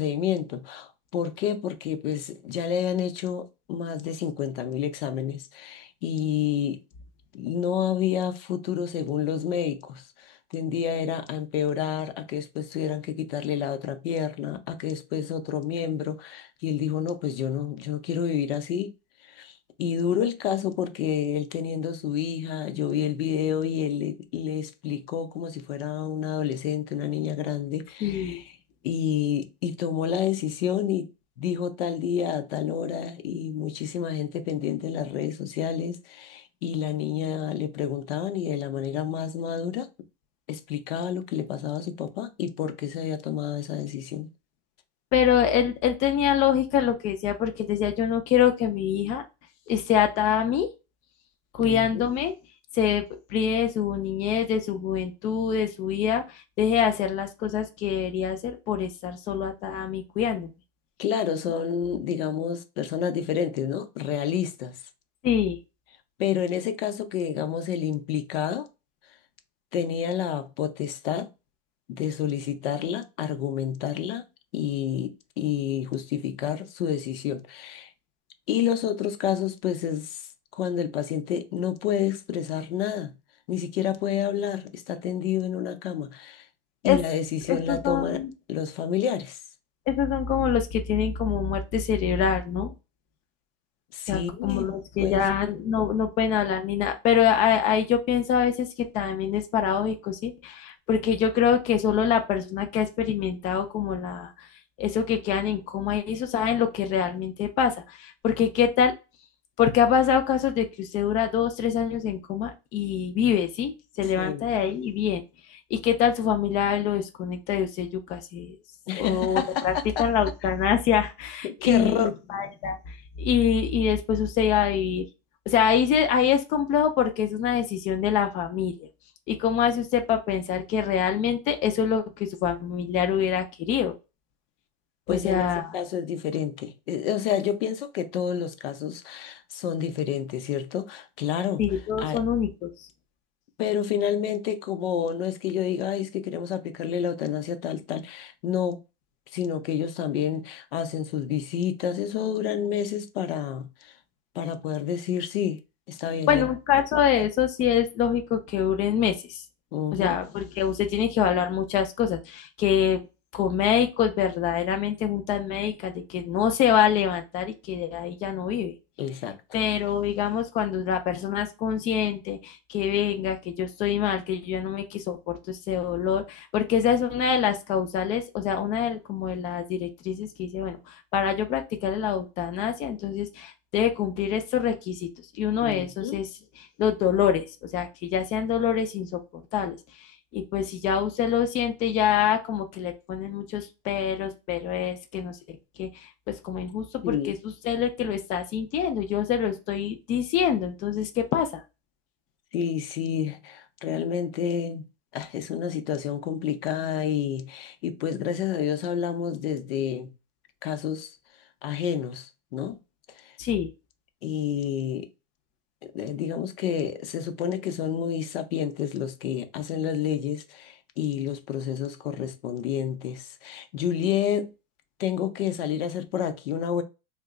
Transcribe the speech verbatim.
procedimiento. ¿Por qué? Porque pues ya le habían hecho más de cincuenta mil exámenes y no había futuro según los médicos. Tendía era a empeorar, a que después tuvieran que quitarle la otra pierna, a que después otro miembro. Y él dijo, no, pues yo no, yo no quiero vivir así. Y duro el caso porque él teniendo su hija, yo vi el video y él le, le explicó como si fuera una adolescente, una niña grande, Sí. y, y tomó la decisión y dijo tal día, a tal hora, y muchísima gente pendiente en las redes sociales, y la niña le preguntaban y de la manera más madura explicaba lo que le pasaba a su papá y por qué se había tomado esa decisión. Pero él, él tenía lógica en lo que decía, porque él decía, yo no quiero que mi hija esté atada a mí, Ujú. cuidándome, se prive de su niñez, de su juventud, de su vida, deje de hacer las cosas que debería hacer por estar solo atada a mí cuidándome. Claro, son, digamos, personas diferentes, ¿no? Realistas. Sí, Pero en ese caso que, digamos, el implicado tenía la potestad de solicitarla, argumentarla y, y justificar su decisión. Y los otros casos, pues es cuando el paciente no puede expresar nada, ni siquiera puede hablar, está tendido en una cama y la es, decisión estos la toman son, los familiares. estos son como los que tienen como muerte cerebral, ¿no? O sea, como Sí, los que pues ya no, no pueden hablar ni nada. Pero a- ahí yo pienso a veces que también es paradójico, ¿sí? Porque yo creo que solo la persona que ha experimentado como la, eso que quedan en coma y eso saben lo que realmente pasa. Porque qué tal, porque ha pasado casos de que usted dura dos, tres años en coma y vive, ¿sí? Se levanta sí. de ahí y bien. ¿Y qué tal su familia lo desconecta de usted, yuca, si es- o le practican la eutanasia ¡Qué y horror! baila, y, y después usted iba a vivir? O sea, ahí, se- ahí es complejo porque es una decisión de la familia. ¿Y cómo hace usted para pensar que realmente eso es lo que su familiar hubiera querido? O Pues en ese sea, caso es diferente. Eh, O sea, yo pienso que todos los casos son diferentes, ¿cierto? Claro, sí, todos ah, son únicos. pero finalmente como no es que yo diga, "Ay, es que queremos aplicarle la eutanasia tal, tal", no, sino que ellos también hacen sus visitas, eso duran meses para, para poder decir, sí, está bien. Bueno, hay- un caso de eso sí es lógico que duren meses. O Ujú. sea, porque usted tiene que evaluar muchas cosas, que con médicos verdaderamente juntas médicas de que no se va a levantar y que de ahí ya no vive. Exacto. Pero digamos, cuando la persona es consciente, que venga, que yo estoy mal, que yo ya no me que soporto este dolor, porque esa es una de las causales, o sea, una de como de las directrices que dice, bueno, para yo practicar la eutanasia, entonces debe cumplir estos requisitos. Y uno de esos Ujú. es los dolores, o sea, que ya sean dolores insoportables. Y pues si ya usted lo siente, ya como que le ponen muchos peros, pero es que no sé qué, pues como injusto porque Sí. es usted el que lo está sintiendo, yo se lo estoy diciendo, entonces, ¿qué pasa? Sí, sí, realmente ah, es una situación complicada y, y pues gracias a Dios hablamos desde casos ajenos, ¿no? Sí, Y eh, digamos que se supone que son muy sapientes los que hacen las leyes y los procesos correspondientes. Juliet, tengo que salir a hacer por aquí una vuelta.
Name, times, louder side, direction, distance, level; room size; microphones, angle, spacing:
voice 1, 0.0-6.8 7.3-18.9 19.2-28.4 28.8-31.1 31.4-39.9 40.5-44.3 51.6-52.1 61.0-64.8 66.2-68.7 69.7-71.3 71.9-74.2 74.5-77.9 78.5-80.3 80.5-83.1 83.5-86.5 86.8-88.2 88.5-89.4 93.9-94.7 95.0-95.2 114.0-114.5 118.9-120.0 121.4-122.1 135.1-135.5 135.7-141.6 142.0-142.2 143.6-148.8 149.3-153.9 154.3-155.6 155.9-156.4 157.2-157.3 159.7-160.2 169.0-169.6 185.6-186.2 197.0-197.3 202.5-204.9 205.1-210.1 210.6-211.1 211.6-212.8 213.2-213.3 214.2-215.1 215.8-224.5 225.0-226.8, left 9 dB, 70° left, 0.7 m, -29 dB
voice 2, 28.0-28.4 45.1-49.2 49.7-50.7 51.5-52.3 52.7-53.0 53.3-60.5 65.2-65.6 86.8-87.0 87.5-88.3 89.9-92.7 94.1-104.5 104.8-108.9 109.6-115.2 115.5-118.6 119.0-119.7 120.0-125.0 125.5-128.9 129.3-133.9 135.1-135.8 141.6-142.9 156.3-159.4 159.9-163.1 163.3-168.7 169.5-185.1 185.4-186.3 186.6-189.8 190.3-201.6 213.4-213.7, left 8 dB, 25° left, 0.3 m, -25 dB
2.8 x 2.2 x 3.6 m
supercardioid pair, 150°, 30 cm